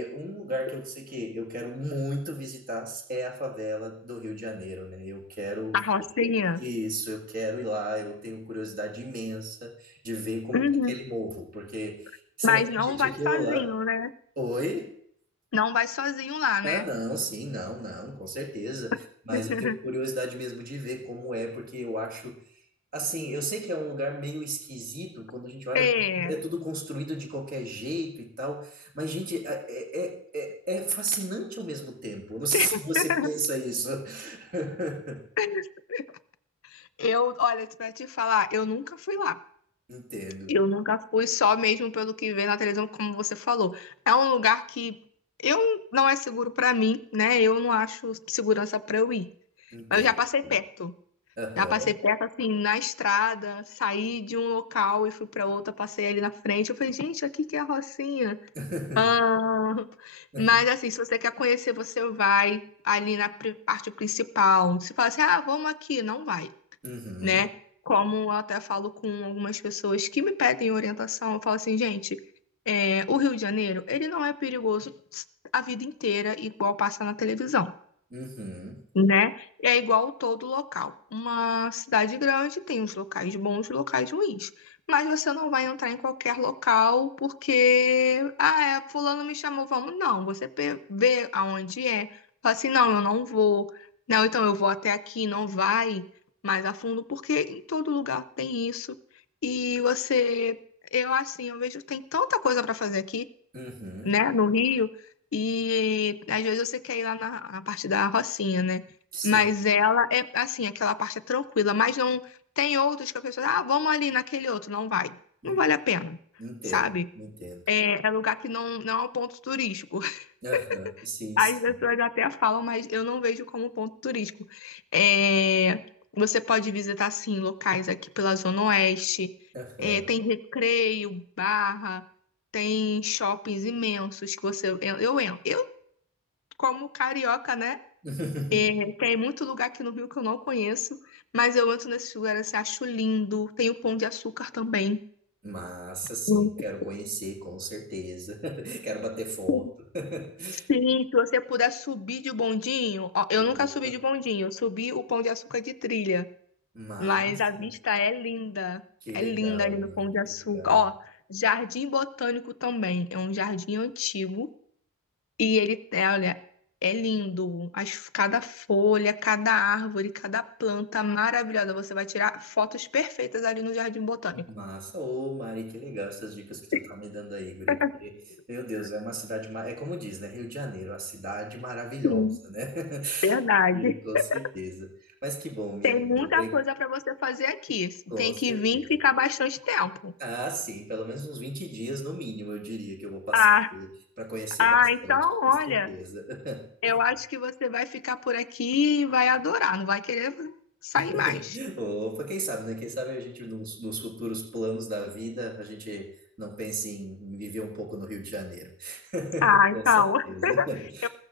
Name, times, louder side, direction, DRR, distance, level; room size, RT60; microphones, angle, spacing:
voice 1, 0.0-13.7 14.4-14.9 16.6-22.6 22.9-35.2 39.9-40.6 49.7-50.1 50.4-50.5 51.4-51.9 58.6-59.1 60.3-60.6 66.8-67.4 78.1-78.8 103.5-104.1 109.1-109.4 115.4-115.6 116.4-116.9 117.2-117.6 120.4-121.8 129.5-130.1 138.0-138.6 145.4-149.6 149.9-150.7 153.4-153.9 156.7-157.7 159.0-160.8 174.3-178.1 178.5-182.2 182.5-183.4 183.7-186.5 188.1-188.8 190.2-193.5 193.7-193.9 194.2-195.2 195.5-197.0 200.9-206.1 206.4-211.1, right 1 dB, 40° right, 1 dB, 1.9 m, -34 dB
voice 2, 5.7-6.6 10.5-11.0 12.4-14.1 15.5-16.9 19.3-19.8 25.7-26.3 32.5-33.3 35.4-36.0 37.0-39.4 40.5-45.0 45.4-49.3 49.9-51.0 51.6-58.4 59.0-66.5 67.2-67.5 67.9-72.2 72.7-75.2 75.5-77.7 78.9-84.5 84.9-92.1 92.4-93.7 94.1-96.1 96.4-99.0 99.4-100.6 100.9-103.3 104.0-104.9 105.3-108.8 109.2-112.2 112.6-115.2 115.4-116.2 116.7-117.1 117.7-120.3 120.5-120.8 121.4-125.8 126.1-129.3 129.8-132.1 132.5-135.7 136.6-137.8 138.5-140.9 141.3-145.0 146.3-146.5 149.5-149.6 150.7-156.3 157.0-158.8 159.1-160.9 161.3-164.5 165.4-166.4 166.8-174.5 177.7-177.9 182.0-182.4 183.2-184.2 185.8-190.1 193.3-193.7 194.6-195.9 196.8-200.5 200.8-201.4 209.4-210.7 211.0-211.1, left 6 dB, 70° left, 15 dB, 0.5 m, -25 dB
20.5 x 15.5 x 2.6 m, 0.66 s
head